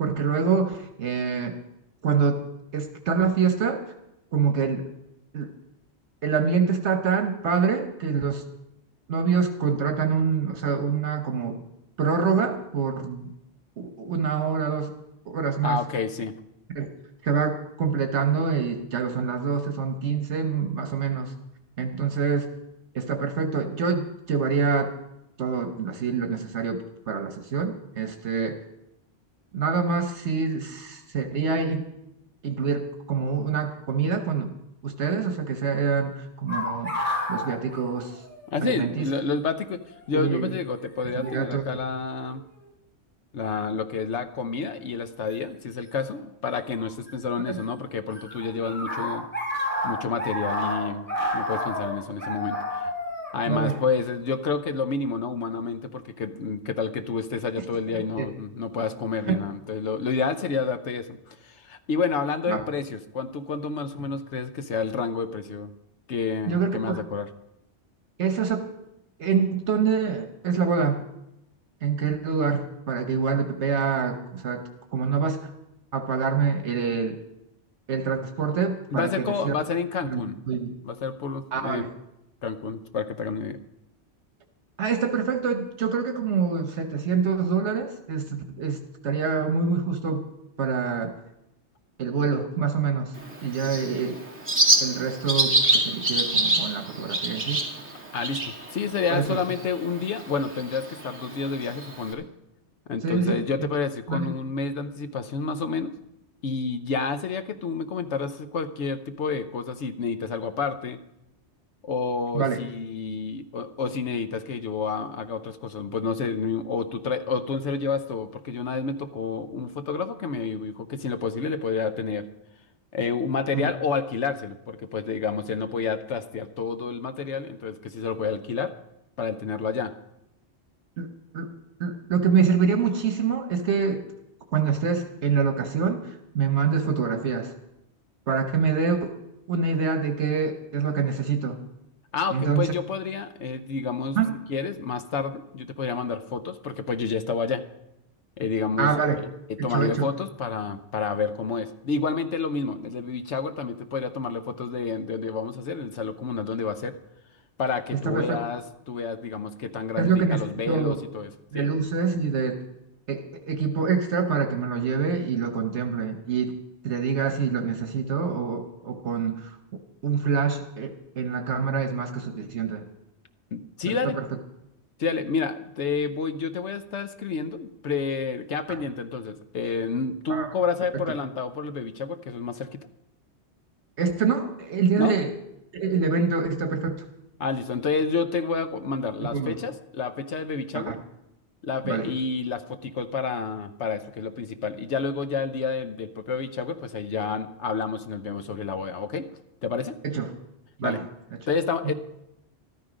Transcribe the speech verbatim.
porque luego eh, cuando está la fiesta, como que el, el ambiente está tan padre que los novios contratan un, o sea, una como prórroga por una hora, dos horas Ah, más. ok, sí. Se va completando y ya no son las doce, son quince más o menos. Entonces está perfecto. Yo llevaría todo así lo necesario para la sesión. Este, nada más sí sería in- incluir como una comida con ustedes, o sea, que sean como los viáticos Así, lo- alimenticios los básicos, yo, yo pues y digo, te podría tener acá obligatorios. la, la, lo que es la comida y la estadía, si es el caso, para que no estés pensando en eso, ¿no? Porque de pronto tú ya llevas mucho, mucho material y no puedes pensar en eso en ese momento. Además, Vale. pues yo creo que es lo mínimo, ¿no? Humanamente, porque qué, qué tal que tú estés allá todo el día y no, Eh, no puedas comer ni nada. Entonces, lo, lo ideal sería darte eso. Y bueno, hablando de Va. precios, ¿cuánto, cuánto más o menos crees que sea el rango de precio que, Yo creo que que me vas a por cobrar? eso, ¿en dónde es la boda? ¿En qué lugar? Para que igual vea, o sea, como no vas a pagarme el, el transporte, Va a para ser que como, va a decida. ser en Cancún. Va a ser por los- Ah, vale. eh, Cancún, para que te hagan una idea. Ah, está perfecto. Yo creo que como setecientos dólares es- estaría muy, muy justo para el vuelo, más o menos. Y ya eh, el resto que se liquide como con la fotografía en sí. Ah, listo. Sí, sería Parece. solamente un día. Bueno, tendrías que estar dos días de viaje, supondré. Sí, Entonces, yo te sí. podría decir con Vale. un mes de anticipación más o menos. Y ya sería que tú me comentaras cualquier tipo de cosas, si necesitas algo aparte o Vale. si, o, o si necesitas que yo ha- haga otras cosas. Pues no sé, o tú, trae- o tú en serio llevas todo. Porque yo una vez me tocó un fotógrafo que me dijo que si en lo posible le podría tener eh, un material o Ok. alquilárselo, porque pues digamos él no podía trastear todo el material, entonces que sí se lo podía alquilar para él tenerlo allá. Lo que me serviría muchísimo es que cuando estés en la locación me mandes fotografías para que me dé una idea de qué es lo que necesito. Ah, ok, pues Entonces, yo podría, eh, digamos, si ah, quieres, más tarde yo te podría mandar fotos, porque pues yo ya estaba allá. Eh, ah, digamos, eh, vale, eh, hecho, tomarle hecho. fotos para, para ver cómo es. Igualmente lo mismo, desde el baby shower también te podría tomarle fotos de, de donde vamos a hacer, el salón comunal donde va a ser, para que Está tú perfecto. veas, tú veas, digamos, qué tan Es grande lo que necesita los velos y todo necesito eso, de ¿sí? luces y de e- equipo extra para que me lo lleve y lo contemple y te diga si lo necesito o, o con un flash eh, en la cámara es más que suficiente. Sí, Pero está dale. perfecto. Sí, dale, mira, te voy, yo te voy a estar escribiendo, pre- queda pendiente entonces. Eh, tú cobras eh, por Perfecto. adelantado por el baby shower, que eso es más cerquita, Este no, el día ¿no? de el evento está perfecto. Ah, listo. Entonces yo te voy a mandar las Supongo. fechas, la fecha del baby shower Ajá, la fe- vale. y las foticos para, para eso, que es lo principal. Y ya luego, ya el día del, del propio baby shower, pues ahí ya hablamos y nos vemos sobre la boda, ¿ok? ¿Te parece? Hecho. Vale, Dale. hecho. Entonces, estamos,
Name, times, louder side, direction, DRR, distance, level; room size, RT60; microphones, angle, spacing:
voice 1, 0.0-1.6 2.0-2.4 2.7-3.8 4.3-4.9 5.3-5.5 6.2-8.4 9.1-11.6 12.0-13.3 13.8-14.9 15.3-15.8 16.7-16.9 17.2-21.3 21.8-22.5 22.9-24.9 25.4-28.6 29.5-31.9 32.4-34.5 34.8-36.9 37.3-38.2 38.6-39.1 40.1-40.5 41.1-41.7 47.5-47.6 53.5-53.8 57.9-58.3 59.3-59.4 62.5-62.6 66.5-67.0 68.2-68.7 69.2-71.0 71.8-75.5 75.9-77.2 77.9-79.5 80.0-80.2 80.5-80.8 81.5-81.9 84.8-90.3 90.6-91.2 92.0-93.1 93.4-94.2 94.8-97.6 99.1-99.4 103.0-103.7 104.1-104.3 112.3-112.6 123.5-123.7 131.0-131.1 131.3-131.5 131.8-134.0 134.5-137.5 138.3-139.1 139.5-141.6 142.3-142.7 144.1-144.3 148.8-149.2 149.6-150.1 157.9-158.4 160.0-161.0 161.5-162.6 163.1-166.6 166.8-169.6 170.0-172.8 173.8-174.2 178.7-178.8 180.3-180.5 180.9-181.0 184.0-185.3 185.7-187.0 189.3-189.6 190.7-191.0 191.8-192.1 200.0-200.3 200.8-201.0 201.8-201.9, right 6 dB, 80° right, 6 dB, 1.2 m, -26 dB
voice 2, 15.6-16.3 38.5-39.8 40.1-42.4 43.3-49.2 49.8-51.1 51.3-52.9 53.3-65.7 66.1-67.3 78.9-80.4 80.8-81.8 82.4-83.6 98.1-102.3 102.9-105.9 106.4-111.0 111.8-122.3 122.9-128.7 129.2-129.9 142.1-144.2 144.5-147.6 148.4-148.9 149.5-156.9 157.6-161.6 173.5-174.2 175.0-182.8 185.0-185.2 187.4-191.0 191.6-199.3 199.6-200.0 200.8-201.0 201.5-201.9, left 5 dB, 90° left, 10 dB, 1.1 m, -29 dB
sound 1, 36.5-38.6 38.8-38.9 39.9-40.2 41.2-41.4 42.2-42.6 45.3-45.4 46.7-47.6 47.9-54.4, left 1 dB, 10° left, 3.1 m, -30 dB
Bird, 93.2-102.1, right 2 dB, 10° right, 2.2 m, -27 dB
13.5 x 12.5 x 5.1 m, 0.85 s
omnidirectional pair, 1.2 m